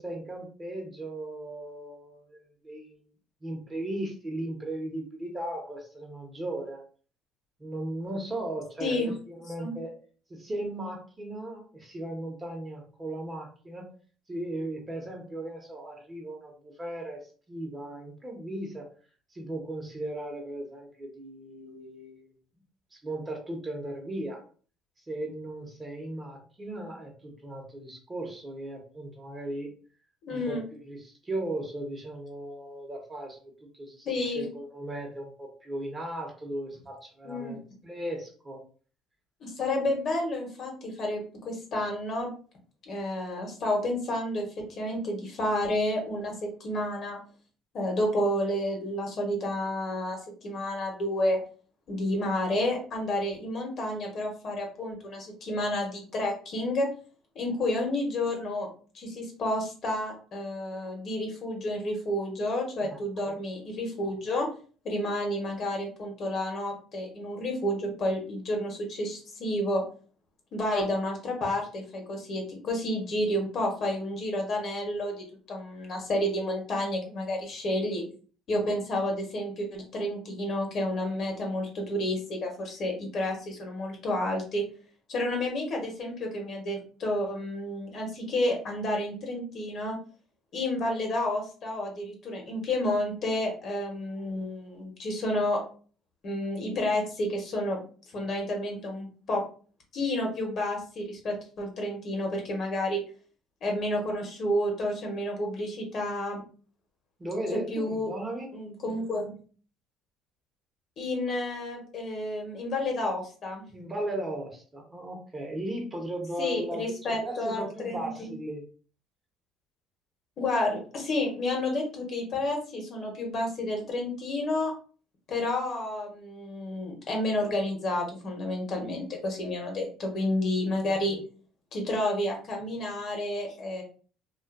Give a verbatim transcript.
sei in campeggio, le- gli imprevisti, l'imprevedibilità può essere maggiore. Non, non so, cioè Sì, effettivamente se si è in macchina e si va in montagna con la macchina, si- per esempio, che ne so, arriva una bufera estiva improvvisa, si può considerare per esempio di smontare tutto e andare via. Se non sei in macchina è tutto un altro discorso che è appunto magari un po' Mm, più rischioso, diciamo, da fare, soprattutto se si sì. scelgono mete un po' più in alto, dove si faccia Mm. veramente fresco. Sarebbe bello infatti fare quest'anno, eh, stavo pensando effettivamente di fare una settimana, eh, dopo le- la solita settimana, due di mare, andare in montagna, però fare appunto una settimana di trekking in cui ogni giorno ci si sposta, eh, di rifugio in rifugio, cioè tu Ecco, dormi in rifugio, rimani magari appunto la notte in un rifugio e poi il giorno successivo vai da un'altra parte e fai così e ti- così giri un po', fai un giro ad anello di tutta una serie di montagne che magari scegli. Io pensavo ad esempio il Trentino, che è una meta molto turistica, forse i prezzi sono molto alti. C'era una mia amica, ad esempio, che mi ha detto, mh, anziché andare in Trentino, in Valle d'Aosta o addirittura in Piemonte, ehm, ci sono mh, i prezzi che sono fondamentalmente un pochino più bassi rispetto al Trentino, perché magari è meno conosciuto, c'è meno pubblicità, dove hai c'è detto? più Perdonami? mh, comunque in, eh, ehm, in Valle d'Aosta. In Valle d'Aosta. Ah, ok, lì Sì, potrebbero, cioè i rispetto prezzi sono al più bassi Trentino. lì. Guarda, sì, mi hanno detto che i prezzi sono più bassi del Trentino, però mh, è meno organizzato fondamentalmente, così mi hanno detto. Quindi magari ti trovi a camminare. eh,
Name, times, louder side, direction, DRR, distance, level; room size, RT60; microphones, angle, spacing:
voice 1, 0.0-3.0 3.4-6.8 7.6-9.0 9.3-9.9 10.3-13.9 14.3-17.2 17.5-18.9 19.3-22.3 22.9-24.4 25.0-29.7 30.3-37.6 37.8-38.6 62.8-63.0 63.3-63.4 107.2-108.5 113.7-116.9 117.2-118.7 130.7-131.2 131.9-132.0, right 1 dB, 25° right, 1 dB, 1.0 m, -37 dB
voice 2, 8.8-9.1 9.6-9.7 30.2-30.6 34.0-34.5 37.2-37.6 39.4-42.3 42.9-46.3 46.6-47.2 47.7-51.4 51.9-56.9 57.3-58.7 58.9-64.5 64.8-69.8 70.5-78.0 78.5-84.6 85.1-90.0 90.5-95.6 96.2-97.8 98.1-99.4 99.9-103.0 103.6-106.4 107.7-108.1 108.5-109.3 111.0-113.6 116.4-118.1 120.4-124.7 125.3-131.2 131.7-133.8, left 1 dB, 55° left, 1 dB, 1.0 m, -30 dB
2.4 x 2.4 x 2.4 m, 0.40 s
supercardioid pair, 70°, 0 cm